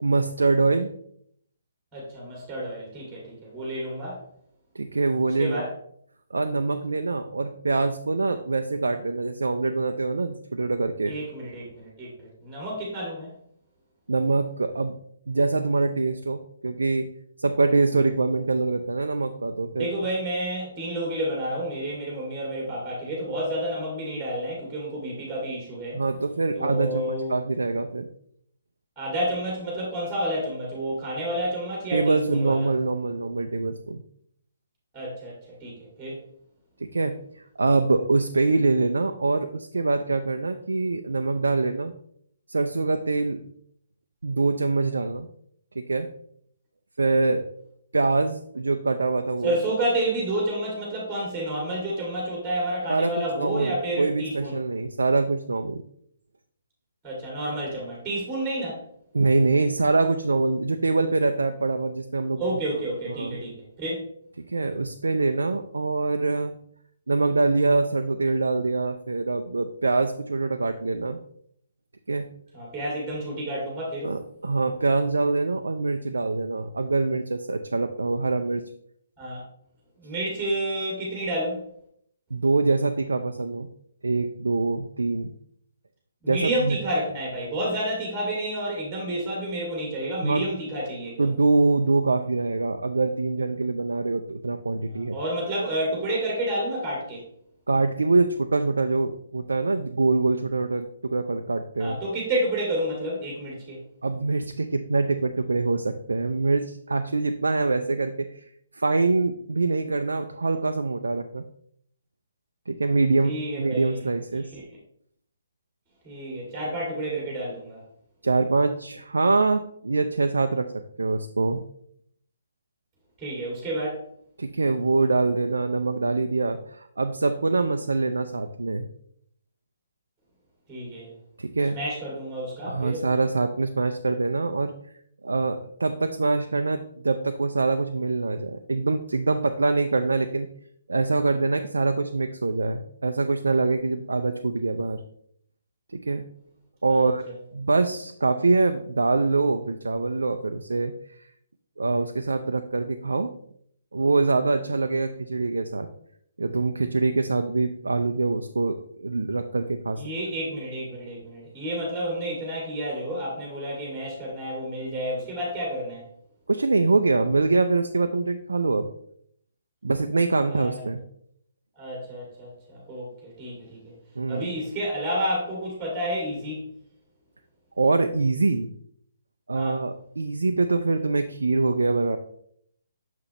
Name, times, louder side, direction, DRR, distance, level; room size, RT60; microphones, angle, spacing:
voice 1, 0.0-0.9 4.8-5.6 6.3-11.1 14.1-15.0 15.3-17.1 17.4-19.9 25.9-28.1 31.9-34.0 36.9-37.2 37.6-41.9 42.5-43.5 44.2-45.3 45.8-46.1 47.0-47.4 47.9-49.6 52.9-53.1 53.4-55.8 59.1-62.6 63.1-63.4 64.5-66.6 67.1-71.2 72.1-72.3 74.0-78.6 82.3-83.7 84.0-85.3 86.3-86.8 90.2-90.4 91.2-95.2 97.7-102.0 104.0-108.4 108.7-111.4 112.7-114.5 118.2-120.7 121.0-121.6 124.4-128.9 131.4-131.8 132.7-134.7 135.2-140.5 140.9-145.0 145.9-146.3 146.8-147.2 147.5-150.9 151.8-153.3 153.9-155.9 156.4-160.0 166.5-168.9 169.8-171.0 174.2-174.5 177.8-178.7 179.5-182.2, right 3 dB, 75° right, 6 dB, 0.4 m, -24 dB
voice 2, 1.9-4.2 5.4-5.7 11.1-13.3 19.8-26.0 26.5-27.4 29.0-32.7 34.9-35.4 35.6-36.2 49.4-54.6 57.0-58.8 62.4-63.5 63.8-64.0 72.5-74.2 79.2-79.4 80.0-81.7 86.2-91.3 94.9-97.2 101.8-103.8 113.2-114.1 114.5-114.6 116.0-117.8 123.2-124.0 130.7-131.1 131.7-133.1 146.9-147.3 160.0-166.1 170.5-170.7 171.8-173.9 174.3-176.7 179.5-179.8, right 1 dB, 10° right, -3 dB, 2.2 m, -30 dB
6.6 x 5.7 x 2.9 m, 0.67 s
figure-of-eight pair, 135°, 0 cm